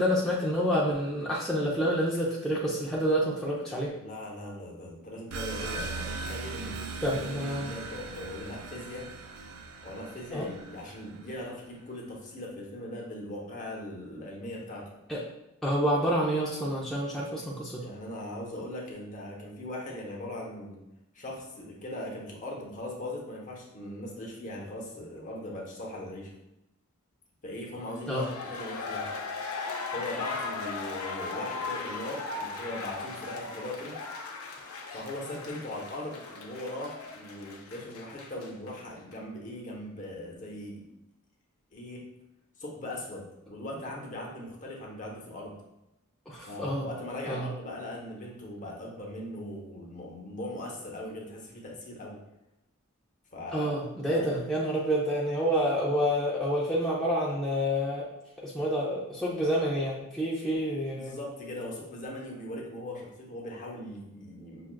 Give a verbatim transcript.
أنا سمعت إن هو من أحسن الأفلام اللي نزلت في التاريخ، بس لحد دلوقتي ما اتفرجتش عليه. لا لا لا ده انت لازم تتفرج عليه. فعلا أنا- ولا فيزياء ولا فيزياء اه عشان يعرف يجيب كل تفصيلة في الفيلم ده بالواقعة العلمية بتاعته. هو عبارة عن إيه أصلا؟ عشان مش عارف أصلا قصته. يعني انا عاوز اقول لك انت كان في واحد يعني عبارة عن شخص كده، كانت الارض خلاص باظت، ما ينفعش الناس تعيش فيها، يعني خلاص الارض ما بقتش صالحة للعيش. فايه فهم عاوزين يعيشوا اه في حتة يعيشوا فيها. هو بعت ل- واحد كده من وراه، هو بعتوه في الاخر دلوقتي. فهو ساب بنته على الارض وهو راح يكتشف حته، وراح جنب ايه، جنب زي ايه، ثقب اسود، والوقت عنده بيعدي مختلف عن اللي بيعدي في الارض. أوف، اه فوقت ما رجع فاهم. الارض بقى لقى ان بنته بقت اكبر منه، والموضوع مؤثر قوي كده، تحس فيه تاثير قوي. ف اه ده ايه ده يا نهار ابيض ده؟ يعني هو هو هو الفيلم عبارة عن آه، اسمه ايه ده، ثقب زمني يعني في في بالظبط كده، هو ثقب زمني، وبيوريك وهو شخصيته وهو بيحاول ي-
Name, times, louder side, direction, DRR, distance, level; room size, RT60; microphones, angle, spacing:
voice 1, 0.0-3.9 7.0-7.7 10.3-10.5 15.1-15.2 15.6-17.8 28.1-28.3 46.3-46.9 47.3-47.5 53.5-58.1 58.4-61.2, equal, ahead, -6 dB, 0.5 m, -28 dB
voice 2, 3.9-9.1 9.8-14.9 17.8-20.8 21.1-26.3 27.4-29.1 29.9-34.0 34.9-40.8 41.7-42.0 42.6-45.5 46.5-52.2 53.3-53.7 54.1-54.3 60.9-64.7, left 1 dB, 40° left, -1 dB, 0.8 m, -39 dB
sound 1, 5.3-11.6, right 3 dB, 80° right, 0.4 m, -39 dB
sound 2, 28.0-38.8 39.1-39.2, left 4 dB, 85° left, 0.6 m, -38 dB
5.9 x 2.3 x 2.2 m, 0.91 s
head